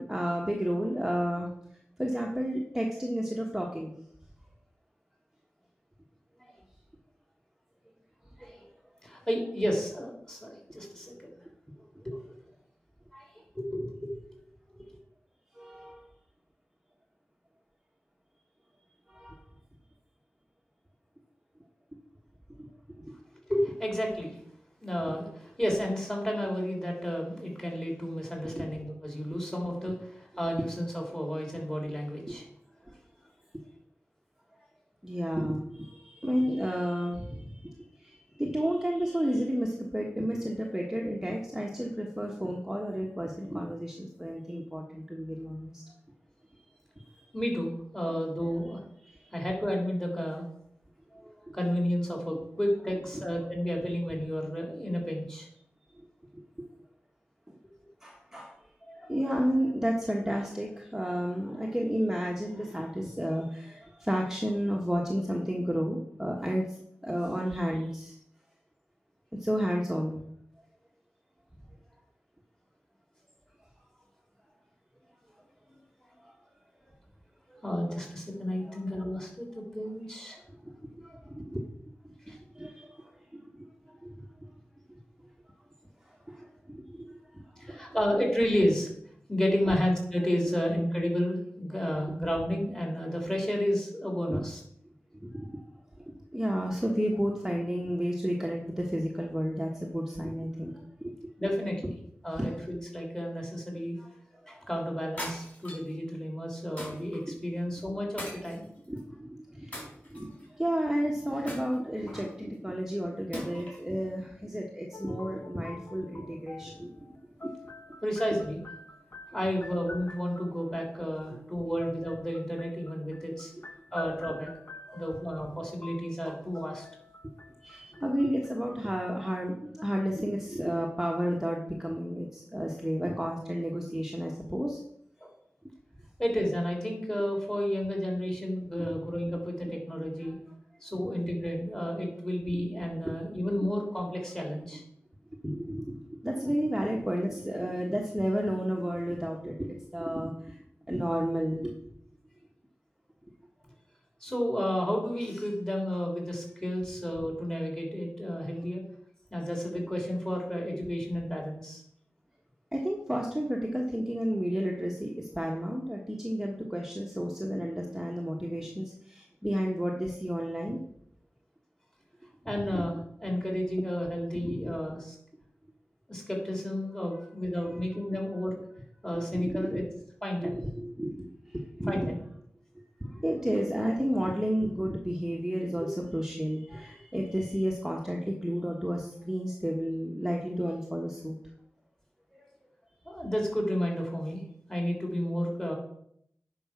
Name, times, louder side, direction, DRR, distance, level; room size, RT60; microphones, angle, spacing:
voice 1, 0.0-1.5 2.0-3.9 8.4-8.6 11.9-12.0 15.5-16.0 19.1-19.4 22.6-22.7 23.0-23.1 28.6-28.7 35.0-37.7 38.0-45.8 47.0-47.2 49.2-49.3 51.5-51.6 56.3-56.7 57.5-57.6 58.0-58.6 59.1-68.2 69.3-70.2 76.2-76.3 78.6-78.8 80.6-80.7 81.0-81.6 82.0-82.1 82.5-83.7 84.0-84.1 86.1-88.0 89.7-89.8 94.3-94.4 95.2-95.6 96.3-100.7 101.0-101.1 102.4-102.5 108.9-117.1 124.9-125.0 127.6-134.8 142.5-142.6 143.0-143.1 145.4-146.0 146.2-150.6 150.9-151.7 162.7-170.8 172.7-172.8 174.4-174.5 177.6-177.8 179.1-179.8 180.4-182.1 183.1-191.4, equal, 5° right, -1 dB, 1.3 m, -32 dB
voice 2, 9.0-11.3 12.0-12.4 13.1-13.3 13.5-14.2 14.9-15.0 23.5-24.4 24.8-32.4 47.3-48.8 49.3-50.4 51.1-55.5 58.8-59.1 77.5-80.4 82.3-82.4 87.6-88.9 89.3-94.6 101.4-101.9 102.2-104.1 104.5-108.7 118.0-118.6 119.3-123.5 123.9-124.5 124.9-126.9 127.7-127.9 135.2-135.3 136.2-140.4 140.8-144.8 154.2-158.8 159.3-161.8 172.4-175.2 176.1-178.6 179.0-179.8 180.2-180.6 181.9-182.2 186.7-186.8 192.3-192.4 193.0-194.4 194.7-195.7, equal, 15° left, -1 dB, 3.4 m, -32 dB
sound 1, 105.2-105.9 106.8-107.2 108.2-109.0 109.7-110.5 111.5-112.3 113.3-113.9, left 1 dB, 30° left, 4.6 m, -41 dB
sound 2, 114.9-120.8 121.8-128.7, left 3 dB, 55° left, 0.9 m, -47 dB
10.0 x 4.8 x 6.0 m, 0.70 s
wide cardioid pair, 75°, 5 cm